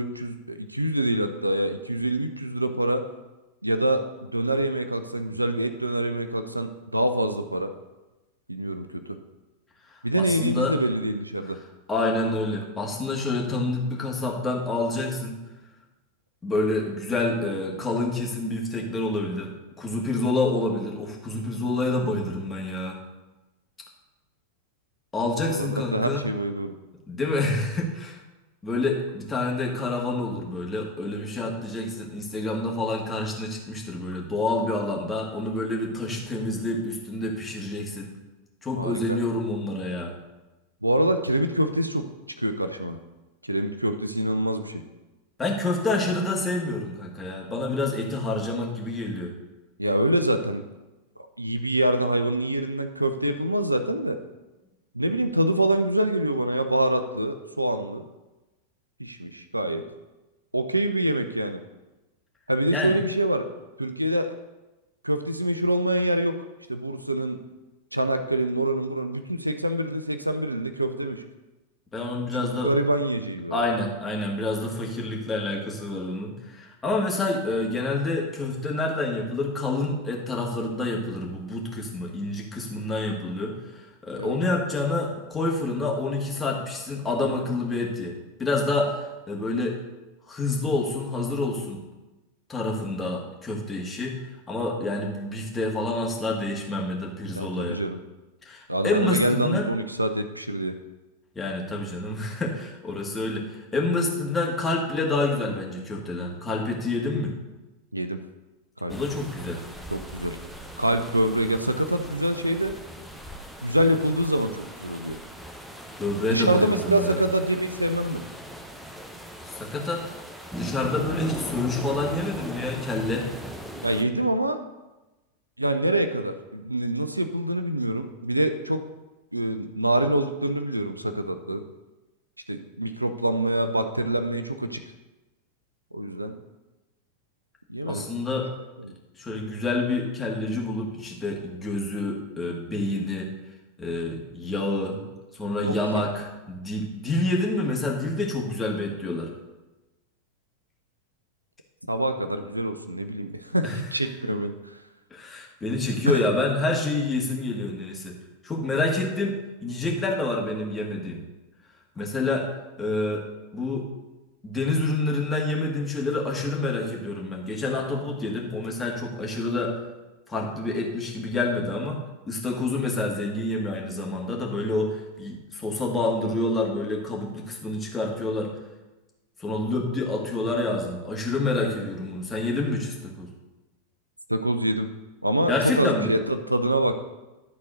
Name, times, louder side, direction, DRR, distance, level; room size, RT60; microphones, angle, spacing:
voice 1, 0.0-3.0 3.6-7.7 8.5-9.0 10.0-11.6 25.4-26.7 38.7-39.2 40.8-42.1 42.4-43.0 43.4-44.8 49.8-50.7 51.4-54.2 54.9-58.0 59.0-59.8 60.5-61.6 62.5-63.5 63.8-64.4 65.0-66.3 66.7-67.4 67.9-71.2 72.3-73.6 84.2-84.6 97.3-98.0 98.7-100.8 107.9-108.2 108.8-108.9 109.9-110.4 110.8-112.7 113.6-115.2 116.3-118.2 123.8-124.6 125.6-128.8 129.3-131.6 132.5-134.8 135.9-136.4 137.7-138.1 138.8-139.0 145.6-146.1 151.9-154.5 156.1-156.2 184.3-184.9 185.2-187.0, right 1 dB, 85° right, 8 dB, 0.6 m, -25 dB
voice 2, 9.9-10.7 11.9-15.4 16.4-19.5 19.8-23.0 25.1-26.3 27.1-28.2 28.6-38.1 38.6-40.1 45.4-49.3 62.7-63.0 71.9-72.7 73.5-89.8 90.3-91.8 92.5-94.2 94.5-97.8 98.4-99.7 101.4-107.3 108.9-109.6 116.0-117.3 119.4-120.0 120.5-123.3 137.9-138.5 139.2-143.3 143.8-145.1 145.3-149.3 153.6-153.8 155.1-158.2 158.4-161.2 162.0-162.5 162.8-163.9 164.4-169.8 170.3-172.0 172.3-178.5 179.4-183.3 185.5-186.1, left 2 dB, 15° left, -1 dB, 2.0 m, -28 dB
sound 1, 108.9-124.0, equal, 5° right, 0.9 m, -39 dB
12.0 x 4.2 x 6.5 m, 1.1 s
figure-of-eight pair, 90°, 0 cm